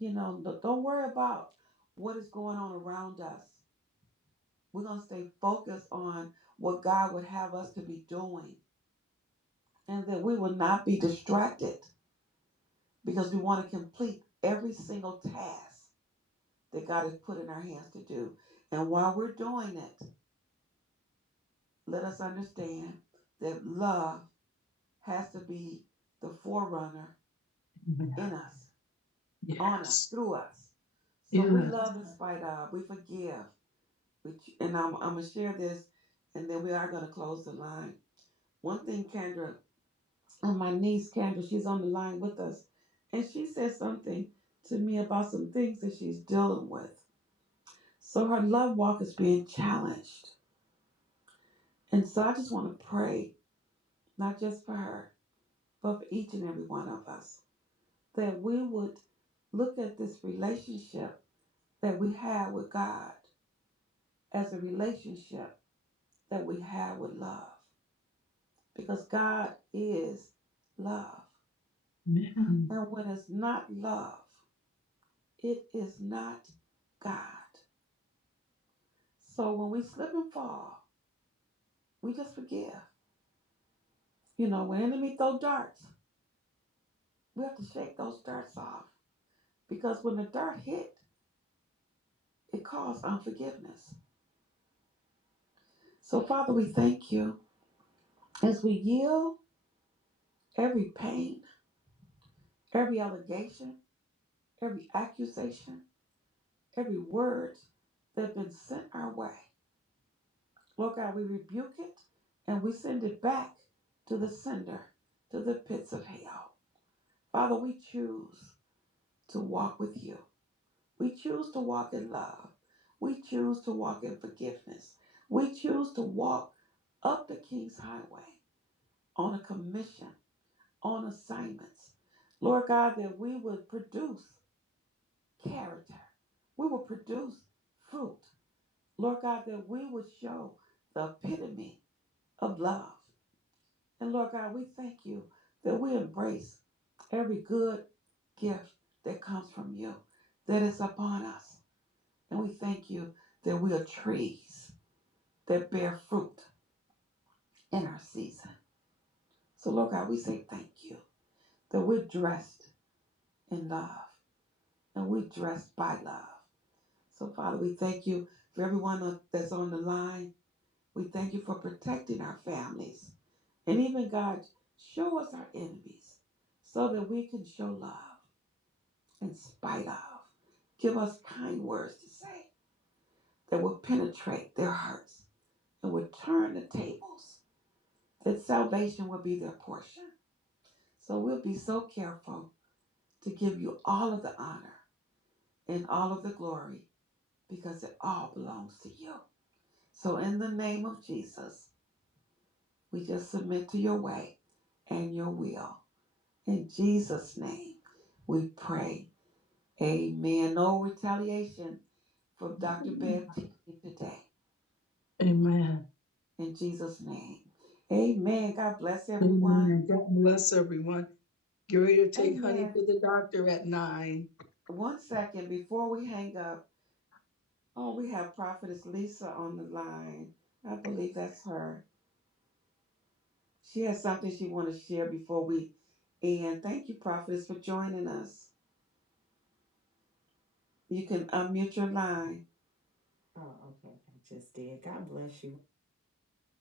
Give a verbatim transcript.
You know, don't don't worry about what is going on around us. We're going to stay focused on what God would have us to be doing. And that we will not be distracted because we want to complete every single task that God has put in our hands to do. And while we're doing it, let us understand that love has to be the forerunner in us, yes. on us, through us. So yes. we love in spite of, we forgive. Which, and I'm, I'm going to share this, and then we are going to close the line. One thing, Kendra, and my niece, Kendra, she's on the line with us, and she said something to me about some things that she's dealing with. So her love walk is being challenged. And so I just want to pray, not just for her, but for each and every one of us, that we would look at this relationship that we have with God as a relationship that we have with love. Because God is love. Amen. And when it's not love, it is not God. So when we slip and fall, we just forgive. You know, when enemy throw darts, we have to shake those darts off. Because when the dart hit, it caused unforgiveness. So Father, we thank you as we yield every pain, every allegation, every accusation, every word that has been sent our way. Lord God, we rebuke it and we send it back to the sender, to the pits of hell. Father, we choose to walk with you. We choose to walk in love. We choose to walk in forgiveness. We choose to walk up the King's Highway on a commission, on assignments. Lord God, that we would produce character. We will produce fruit. Lord God, that we would show the epitome of love. And Lord God, we thank you that we embrace every good gift that comes from you, that is upon us. And we thank you that we are trees that bear fruit in our season. So Lord God, we say thank you that we're dressed in love and we're dressed by love. So Father, we thank you for everyone that's on the line. We thank you for protecting our families. And even God, show us our enemies so that we can show love in spite of. Give us kind words to say that will penetrate their hearts and will turn the tables, that salvation will be their portion. So we'll be so careful to give you all of the honor and all of the glory because it all belongs to you. So in the name of Jesus, we just submit to your way and your will. In Jesus' name, we pray. Amen. No retaliation from Doctor Bev today. Amen. In Jesus' name. Amen. God bless everyone. Amen. God bless everyone. Get ready to take Amen. Honey to the doctor at nine. One second before we hang up. Oh, we have Prophetess Lisa on the line. I believe that's her. She has something she wants to share before we end. Thank you, Prophetess, for joining us. You can unmute your line. Oh, okay. I just did. God bless you.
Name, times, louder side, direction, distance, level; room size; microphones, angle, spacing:
voice 1, 0.0-1.4 2.0-3.4 4.7-6.3 6.6-8.5 9.9-11.7 13.0-14.2 14.4-15.7 16.7-20.1 21.9-22.9 23.4-24.2 25.0-25.8 26.2-27.1 28.2-28.6 29.6-30.5 31.4-33.4 34.4-35.8 36.3-37.9 38.6-39.5 40.4-42.6 43.1-44.2 44.6-46.9 47.7-50.2 51.9-53.3 54.2-55.0 55.8-57.3 58.1-58.9 59.5-61.1 61.8-63.1 64.3-65.5 66.3-67.6 68.8-70.2 70.8-71.2 72.7-74.2 75.4-76.3 77.0-77.4 79.3-80.8 82.0-82.8 84.4-85.9 87.4-88.8 89.8-90.8 92.6-93.9 96.0-97.3 98.3-99.3 100.5-101.5 102.7-103.7 104.6-105.8 106.8-107.6 108.2-109.4 110.8-111.9 112.5-113.4 114.1-114.9 115.3-116.5 117.3-118.5 119.3-120.2 121.0-122.5 123.0-124.9 125.3-126.4 127.0-128.3 129.2-130.1 130.8-131.9 132.4-134.3 135.4-136.1 136.6-137.4 137.8-138.1 139.0-140.5 140.9-141.7 142.4-143.0 144.0-145.2 145.6-146.5 147.1-147.8 148.4-148.6 149.0-150.0 150.5-151.5 152.3-153.1 153.4-154.7 155.5-156.5 157.7-158.5 159.6-161.0 161.7-162.5 163.5-164.1 164.9-166.4 167.2-170.3 170.9-173.1 173.7-174.4 174.8-176.1 176.6-178.2 179.2-180.2 180.8-182.4 183.5-185.2 185.8-187.3 188.2-190.1 191.0-192.4 193.2-194.8 195.7-196.8 197.5-199.2 199.9-201.6 202.9-204.3 204.9-205.8 206.4-207.7 208.3-209.0 209.8-211.8 212.4-213.4 213.8-214.2 216.4-219.7 222.2-222.7 224.7-226.6 227.8-230.3 230.6-231.8 233.6-235.6 236.2-238.4 240.9-242.4, equal, 20° right, 1.5 m, -34 dB
voice 2, 27.9-28.3 29.5-30.1 31.3-31.7 72.1-72.7 212.6-213.2 215.2-215.8 219.2-221.1 221.7-224.3, left 3 dB, 85° left, 1.3 m, -27 dB
voice 3, 243.3-244.0 244.2-245.6, equal, 35° right, 4.8 m, -45 dB
11.5 x 6.8 x 2.7 m
head